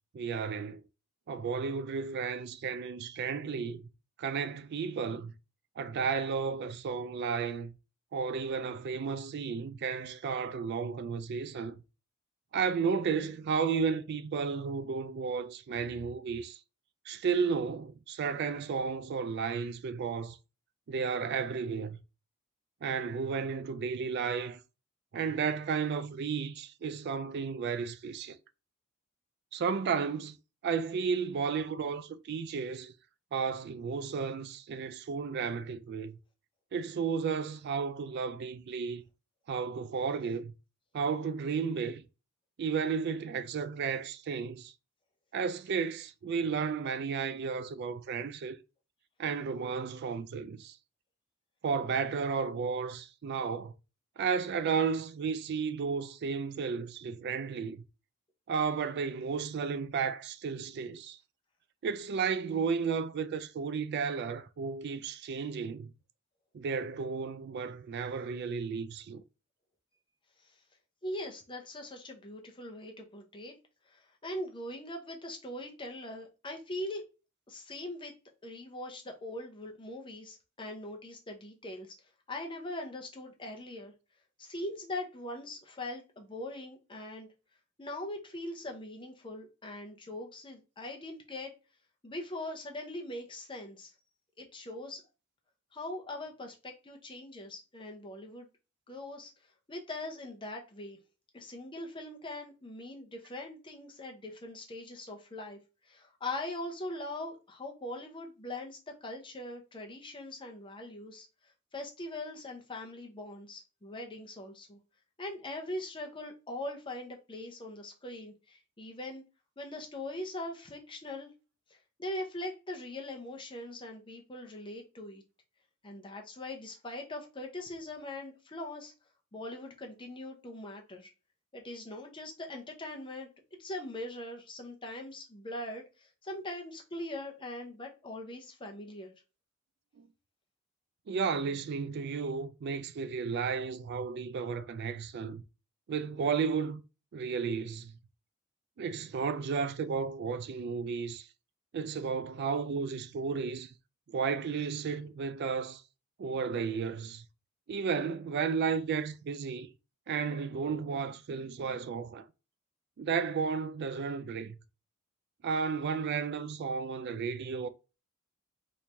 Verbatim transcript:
we are in. A Bollywood reference can instantly connect people. A dialogue, a song line, or even a famous scene can start a long conversation. I've noticed how even people who don't watch many movies still know certain songs or lines because they are everywhere and woven into daily life. And that kind of reach is something very special. Sometimes I feel Bollywood also teaches us emotions in its own dramatic way. It shows us how to love deeply, how to forgive, how to dream big, even if it exaggerates things. As kids, we learn many ideas about friendship and romance from films, for better or worse. Now, as adults, we see those same films differently, uh, but the emotional impact still stays. It's like growing up with a storyteller who keeps changing their tone but never really leaves you. Yes, that's a, such a beautiful way to put it. And growing up with a storyteller, I feel same with rewatch the old wo- movies and notice the details I never understood earlier. Scenes that once felt boring and now it feels uh, meaningful, and jokes that I didn't get before suddenly makes sense. It shows how our perspective changes, and Bollywood grows with us in that way. A single film can mean different things at different stages of life. I also love how Bollywood blends the culture, traditions, and values, festivals, and family bonds, weddings also. And every struggle all find a place on the screen, even when the stories are fictional. They reflect the real emotions and people relate to it. And that's why despite of criticism and flaws, Bollywood continue to matter. It is not just the entertainment, it's a mirror, sometimes blurred, sometimes clear and but always familiar. Yeah, listening to you makes me realize how deep our connection with Bollywood really is. It's not just about watching movies, it's about how those stories quietly sit with us over the years. Even when life gets busy and we don't watch films as often, that bond doesn't break. And one random song on the radio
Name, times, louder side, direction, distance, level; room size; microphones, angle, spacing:
voice 1, 0.1-0.8 1.3-3.9 4.2-5.3 5.8-7.7 8.1-11.8 12.5-16.6 17.1-20.4 20.9-22.0 22.8-24.6 25.1-28.4 29.5-30.4 30.6-32.9 33.3-36.2 36.7-39.0 39.5-40.5 40.9-42.0 42.6-44.7 45.3-48.6 49.2-50.8 51.6-53.7 54.2-57.8 58.5-61.2 61.8-65.9 66.5-69.2 140.0-140.1 141.1-145.4 145.9-146.8 147.1-147.9 148.8-151.3 151.7-153.7 154.1-155.8 156.2-157.2 157.7-159.7 160.1-162.3 163.0-164.6 165.4-167.7, right 5 dB, 50° right, 0.3 m, -33 dB
voice 2, 71.0-73.5 73.9-77.0 77.5-78.1 78.4-81.9 82.3-83.9 84.4-87.3 87.8-91.5 92.0-93.9 94.4-95.0 95.7-98.5 98.9-99.3 99.7-101.0 101.3-105.6 105.8-111.3 111.7-114.8 115.2-119.2 119.6-121.3 121.7-125.2 125.8-128.9 129.3-131.1 131.5-133.3 133.6-139.1, left 1 dB, 25° left, 0.7 m, -41 dB
3.0 x 2.6 x 3.3 m
head